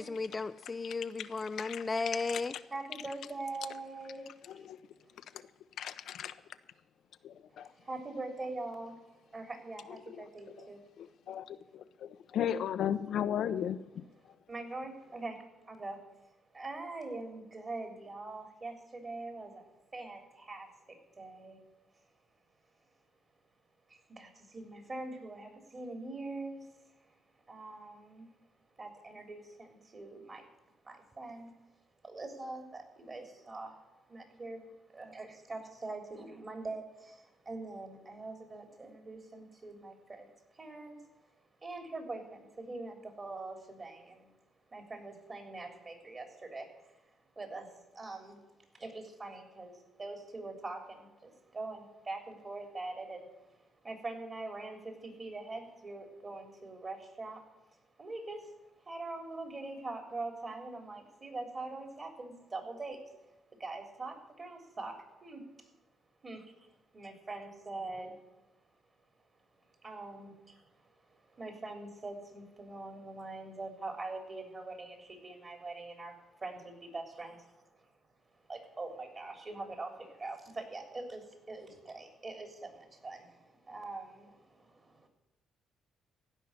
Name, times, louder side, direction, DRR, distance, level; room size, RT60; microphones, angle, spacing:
voice 1, 0.0-2.5, left 4 dB, 30° left, 11 dB, 0.4 m, -35 dB
voice 2, 2.7-4.2 7.5-9.0 9.3-10.8 14.5-16.0 16.5-19.6 19.9-21.6 23.9-26.7 27.5-28.3 28.8-30.5 30.8-31.5 32.0-33.8 34.1-41.0 41.6-44.3 44.7-46.9 47.4-48.4 48.8-53.6 53.8-57.4 58.0-58.5 58.9-63.0 63.6-65.4 66.2-66.7 66.9-68.2 69.8-77.7 78.5-85.1, right 2 dB, 35° right, 4 dB, 3.5 m, -43 dB
voice 3, 4.4-4.8 5.3-5.4 5.8-6.4 7.2-7.7 9.9-10.2 10.6-10.7 11.0-14.0, left 9 dB, 70° left, 11 dB, 0.6 m, -36 dB
16.0 x 5.5 x 9.6 m, 1.0 s
cardioid pair, 90°, 0 cm